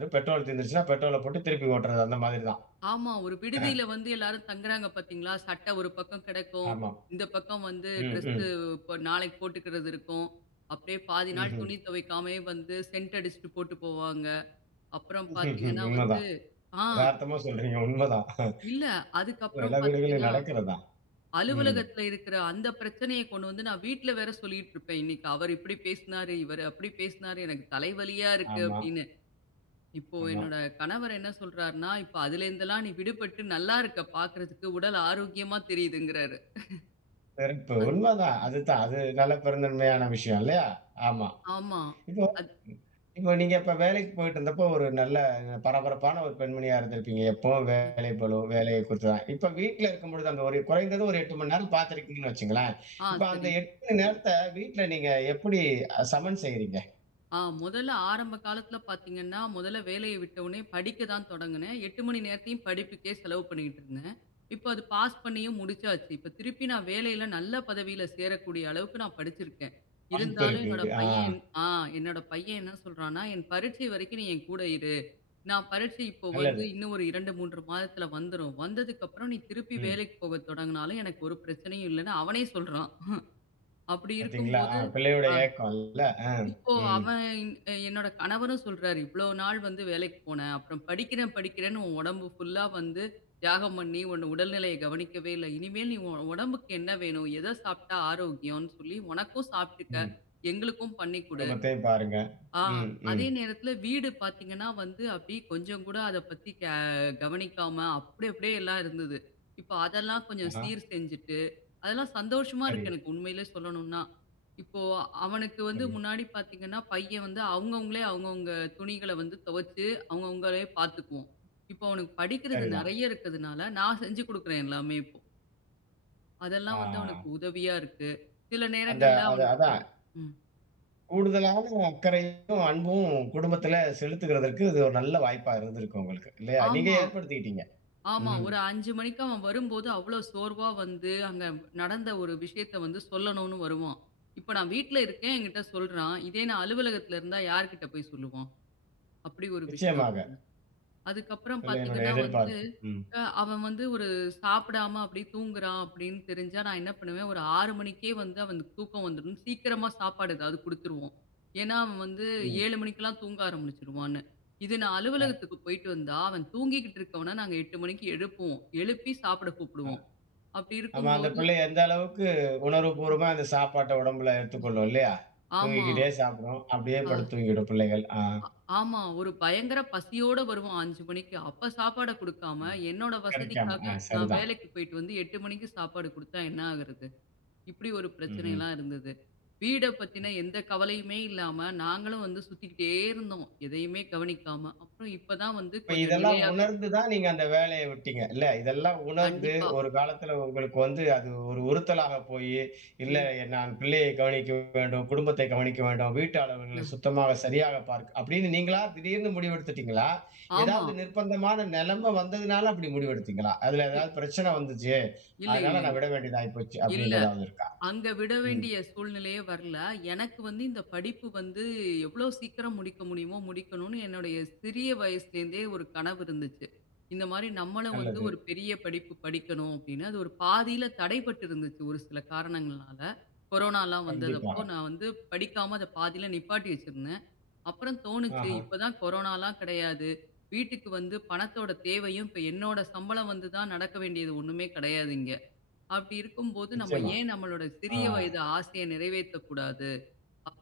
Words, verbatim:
Petrol தீர்ந்துருச்சுன்னா, பெட்ரோல போட்டு திருப்பி ஓட்டுறது அந்த மாதிரி தான். ஆமா. ஒரு விடுதியில வந்து எல்லாரும் தங்குறாங்க பார்த்தீங்களா? சட்டை ஒரு பக்கம் கிடக்கும். ஆமா. இந்த பக்கம் வந்து ம், ட்ரெஸ்ஸு ம். இப்ப நாளைக்கு போட்டுக்கிறது இருக்கும். அப்படியே பாதி நாள் ம்ஹ்ம். துணி துவைக்காமயே வந்து சென்ட் அடிச்சுட்டு போட்டு போவாங்க. அப்புறம் பார்த்தீங்கன்னா வந்து உண்மதான். ஆ எதார்த்தமா சொல்றீங்க. உண்மதான். இல்ல. அதுக்கப்புறம் எல்லா வீடுகள்லயும் பார்த்தீங்கன்னா, நடக்கிறது தான். ம். அலுவலகத்தில இருக்கிற அந்த பிரச்சனைய கொண்டு வந்து நான் வீட்ல வேற சொல்லிட்டு இருப்பேன். இன்னைக்கு அவர் இப்படி பேசினாரு, இவரு அப்படி பேசினாரு. எனக்கு தலைவலியா இருக்கு ஆமா, அப்படின்னு. இப்போ ஆமா. என்னோட கணவர் என்ன சொல்றாருன்னா, "இப்ப அதுலேருந்தெல்லாம் நீ விடுபட்டு நல்லா இருக்க பார்க்கறதுக்கு. உடல் ஆரோக்கியமா தெரியுதுங்கிறாரு." சிறப்பு. அத் உண்மதான். அதுதான். அது நல்ல பெருந்தன்மையான விஷயம் இல்லையா? ஆமா. ஆமா. இப்போ அத் இப்போ நீங்க இப்ப வேலைக்கு போயிட்டு இருந்தப்போ ஒரு நல்ல பரபரப்பான ஒரு பெண்மணியா இருந்திருப்பீங்க. எப்பவும் வேலை பளு, வேலைய குறித்து தான். இப்ப வீட்ல இருக்கும்பொழுது அந்த ஒரு குறைந்தது ஒரு எட்டு மணி நேரம் பார்த்திருக்கீங்கன்னு வச்சுங்களேன். ஆ இப்ப அந்த சரி. எட்டு மணி நேரத்த வீட்ல நீங்க எப்படி அ சமன் செய்றீங்க? ஆ முதல்ல ஆரம்ப காலத்துல பார்த்தீங்கன்னா, முதல்ல வேலைய விட்டவுனே படிக்க தான் தொடங்குனேன். எட்டு மணி நேரத்தையும் படிப்புக்கே செலவு பண்ணிக்கிட்டு இருந்தேன். இப்போ அது பாஸ் பண்ணியும் முடிச்சாச்சு. இப்ப திருப்பி நான் வேலையில நல்ல பதவியில சேரக்கூடிய அளவுக்கு நான் படிச்சிருக்கேன். வாய்ப்பு இருந்தாலும் இருக்கு. என்னோட ஆ. பையன் ஆ என்னோட பையன் என்ன சொல்றான்னா, "என் பரீட்சை வரைக்கும் நீ என் கூட இரு. நான் பரீட்சை இப்போ வந்து நல்லது. இன்னும் ஒரு இரண்டு, மூன்று மாதத்துல வந்துரும். வந்ததுக்கப்புறம் நீ திருப்பி ம். வேலைக்கு போக தொடங்குனாலும் எனக்கு ஒரு பிரச்சனையும் இல்லன்னு" அவனே சொல்றான். அப்படி பார்த்தீங்களா? அ இருக்கும்போது பிள்ளையோட ஆ. ஏக்கம் இல்ல. அ. இப்போ ம். அவன் அ என்னோட கணவரும் சொல்றாரு, "இவ்ளோ நாள் வந்து வேலைக்கு போன. அப்புறம் படிக்கிறேன் படிக்கிறேன்னு உன் உடம்பு ஃபுல்லா வந்து தியாகம் பண்ணி உன் உடல்நிலைய கவனிக்கவே இல்ல. இனிமேல் நீ உன் உடம்புக்கு என்ன வேணும்? எத சாப்பிட்டா ஆரோக்கியம்னு சொல்லி உனக்கும் சாப்பிட்டுக்க, ம். எங்களுக்கும் பண்ணி குடு." குடும்பத்தையும் பாருங்க. ஆ ம், ம். அதே நேரத்தில வீடு பார்த்தீங்கன்னா வந்து அப்படியே கொஞ்சம் கூட அத பத்தி க கவனிக்காம அப்படி அப்படியே எல்லாம் இருந்தது. இப்போ அதெல்லாம் கொஞ்சம் ஆஹா. சீர் செஞ்சுட்டு, அதெல்லாம் சந்தோஷமா சரி, இருக்கு எனக்கு உண்மையிலே சொல்லணும்னா. இப்போ அவனுக்கு வந்து சரி. முன்னாடி பார்த்தீங்கன்னா, பையன் வந்து அவங்கவங்களே அவங்கவங்க துணிகள வந்து துவச்சு, அவங்கவங்களே பார்த்துக்குவோம். இப்போ அவனுக்கு படிக்கிறது சரிதான். நெறைய இருக்கிறதுனால, நான் செஞ்சு குடுக்குறேன் எல்லாமே இப்போ. ஆ. அதெல்லாம் வந்து அவனுக்கு உதவியா இருக்கு. சில அந்த நேரங்கள்ல அது அவனுக்கு அதான். ம். கூடுதலான அக்கறையும், அன்பும் குடும்பத்தில செலுத்துகிறதற்கு இது ஒரு நல்ல வாய்ப்பா இருந்திருக்கு உங்களுக்கு. இல்லையா? நீங்க ஆமா. ஏற்படுத்திக்கிட்டீங்க. ஆமா. ம். ஒரு ஐந்து மணிக்கு அவன் வரும்போது, அவ்ளோ சோர்வா வந்து, அங்க நடந்த ஒரு விஷயத்த வந்து சொல்லணும்னு வருவான். இப்ப நான் வீட்ல இருக்கேன், என்கிட்ட சொல்றான். இதே நான் அலுவலகத்துல இருந்தா யார்கிட்ட போய் சொல்லுவான்? அப்படி ஒரு விஷயம் நிச்சயமாக. இருக்குங்க. அதுக்கப்புறம் பிள்ளையினுடைய பார்த்தீங்கன்னா வந்து, எதிர்பார்ப்பு. ம். அ அவன் வந்து ஒரு சாப்பிடாம அப்படியே தூங்குறான் அப்படின்னு தெரிஞ்சா, நான் என்ன பண்ணுவேன், ஒரு ஆறு மணிக்கே வந்து அவனுக்கு தூக்கம் வந்துரும். சீக்கிரமா சாப்பாடு ஏதாவது குடுத்துருவோம். ஏன்னா, அவன் வந்து ம். ஏழு மணிக்கெல்லாம் தூங்க ஆரம்பிச்சுருவான்னு. இது நான் அ, அலுவலகத்துக்கு போயிட்டு வந்தா, அவன் தூங்கிக்கிட்டு இருக்கவன நாங்க எட்டு மணிக்கு எழுப்புவோம். எழுப்பி சாப்பிட அ. கூப்பிடுவோம். அப்படி ஆமா அந்த இருக்கும்போது பிள்ளை எந்த அளவுக்கு உணர்வுபூர்வமா அந்த சாப்பாட்ட உடம்புல எடுத்துக்கொள்ளும் இல்லையா? ஆமா. தூங்கிக்கிட்டே சாப்பிடும். அப்படியே ஆ. படுத்து தூங்கிடும் பிள்ளைகள். ஆ. அ ஆமா. ஒரு பயங்கர பசியோட வருவான் ஐந்து மணிக்கு. அப்ப சாப்பாட குடுக்காம, ம். என்னோட கிடைக்காம. வசதிக்காக ஆ நான் சரிதான். வேலைக்கு போயிட்டு வந்து எட்டு மணிக்கு சாப்பாடு குடுத்தா என்ன ஆகுறது? இப்படி ஒரு ம்ஹ்ம். பிரச்சனைலாம் இருந்தது. வீட பத்தின எந்த கவலையுமே இல்லாம, நாங்களும் வந்து சுத்திக்கிட்டே இருந்தோம். எதையுமே கவனிக்காம. அப்புறம் இப்ப தான் வந்து இப்ப கொஞ்சம் இதெல்லாம் நிலையாவே உணர்ந்து தான் நீங்க அந்த வேலைய விட்டீங்க. இல்ல, இதெல்லாம் உணர்ந்து கண்டிப்பா. ஒரு காலத்துல உங்களுக்கு வந்து அது ஒரு உறுத்தலாக போயி, இல்ல ம். நான் பிள்ளையை கவனிக்க வேண்டும், குடும்பத்தை கவனிக்க வேண்டும், வீட்டு அளவுகளை ம். சுத்தமாக சரியாக பார்க்க அப்படின்னு நீங்களா திடீர்னு முடிவெடுத்துட்டீங்களா? ஆமா. ஏதாவது நிர்பந்தமான நிலைமை வந்ததுனால அப்படி முடிவெடுத்தீங்களா? அதுல இ ஏதாவது பிரச்சனை வந்துச்சு, இல்ல, இல்ல, அதனால நான் இல்ல. விட வேண்டியதாயி போச்சு இல்ல. அப்படின்னு ஏதாவது இருக்கா? அங்க விட ம். வேண்டிய சூழ்நிலையே வரல. எனக்கு வந்து இந்த படிப்பு வந்து எவ்ளோ சீக்கிரம் முடிக்க முடியுமோ முடிக்கணும்னு என்னுடைய சிறிய வயசுலேருந்தே ஒரு கனவு இருந்துச்சு. இந்த மாரி நம்மளும் வந்து நல்லது. ஒரு பெரிய படிப்பு படிக்கணும் அப்படின்னு. அது ஒரு பாதியில தடைப்பட்டு இருந்துச்சு ஒரு சில காரணங்கள்னால. கொரோனாலாம் வந்ததப்போ கண்டிப்பாக. நான் வந்து படிக்காம அத பாதியில நிப்பாட்டி வச்சிருந்தேன். அப்புறம் தோணுச்சு ஆஹா. இப்பதான் கொரோனாலாம் கிடையாது. வீட்டுக்கு வந்து பணத்தோட தேவையும் இப்ப என்னோட சம்பளம் வந்து தான் நடக்க வேண்டியது ஒண்ணுமே கிடையாது இங்க. அப்படி இருக்கும்போது, நம்ம நிச்சயமா. ஏன் நம்மளோட ஆ. சிறிய வயது ஆசைய நிறைவேத்தக்கூடாது?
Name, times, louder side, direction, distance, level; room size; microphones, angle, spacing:
voice 1, 0.0-2.6 3.5-3.8 6.6-6.9 8.0-8.5 11.3-11.7 15.3-16.2 16.9-18.7 19.5-20.8 21.5-21.8 28.5-28.9 30.2-30.5 37.4-41.3 42.1-42.3 42.7-42.8 43.2-56.9 70.1-71.3 76.3-76.7 79.8-80.0 84.3-86.5 86.8-87.0 99.9-100.1 101.4-102.4 102.7-103.3 110.5-110.7 112.7-112.9 115.8-115.9 122.5-122.9 126.7-127.2 128.9-129.8 131.1-137.6 138.2-138.5 149.8-150.3 151.6-152.5 152.8-153.0 162.4-162.6 165.2-165.3 169.9-170.0 170.9-175.2 175.6-178.4 182.6-182.7 183.3-184.4 188.3-188.6 195.9-215.1 215.5-217.7 218.5-218.6 227.9-228.4 234.1-234.7 238.3-238.7 246.9-247.2 247.9-248.3, right 3 dB, 30° right, 0.8 m, -28 dB
voice 2, 2.8-6.8 7.1-10.3 10.7-14.4 14.9-16.4 16.7-17.1 18.6-20.4 21.3-29.1 29.9-36.8 37.8-38.0 38.4-38.5 41.5-41.9 42.4-42.5 53.0-53.5 57.3-64.2 64.5-69.7 70.1-75.0 75.4-83.2 83.9-84.9 85.3-85.5 86.5-93.1 93.4-100.1 100.4-101.5 102.5-109.2 109.7-111.5 111.8-114.1 114.7-121.3 121.8-125.0 126.4-128.2 128.5-129.5 130.2-130.3 136.6-137.1 138.0-144.0 144.5-148.5 149.4-150.0 151.1-152.7 153.1-161.1 161.5-164.2 164.6-170.0 170.5-171.5 173.1-173.2 174.5-174.7 175.5-176.0 177.0-177.3 178.7-187.1 187.7-189.2 189.6-194.7 195.0-196.7 199.2-199.7 203.1-203.3 206.7-206.9 210.5-210.9 213.9-214.0 215.4-216.0 216.9-217.3 217.8-226.5 227.1-233.1 233.5-237.2 237.6-240.2 240.5-245.4 245.9-250.0, left 5 dB, 65° left, 0.8 m, -33 dB
19.0 x 8.6 x 5.2 m
head